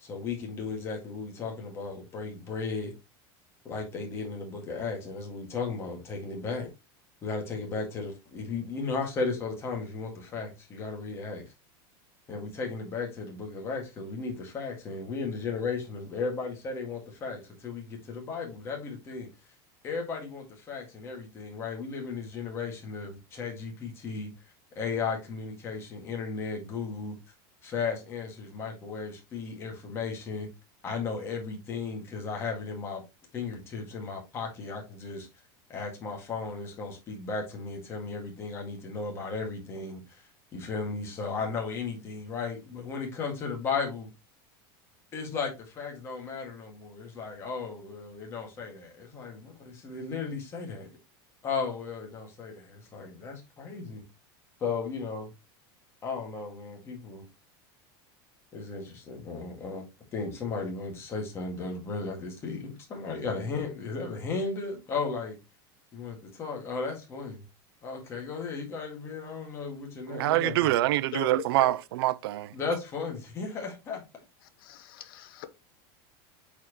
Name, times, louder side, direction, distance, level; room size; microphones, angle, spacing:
voice 1, 0.0-2.9 3.7-6.7 7.2-11.4 12.3-19.3 19.8-24.3 24.8-27.2 27.6-30.5 30.8-33.0 33.3-35.3 35.7-40.2 40.5-44.1 45.1-50.9 51.4-54.0 54.6-55.3 56.0-57.2 58.5-59.8 60.1-65.4 65.9-67.4 67.8-70.7 72.5-74.0, left 4 dB, 20° left, 1.8 m, -35 dB
voice 2, 70.1-72.5, right 16 dB, 85° right, 0.4 m, -25 dB
voice 3, 74.6-75.5, left 11 dB, 65° left, 0.9 m, -41 dB
8.1 x 4.3 x 3.0 m
supercardioid pair, 180°, 12 cm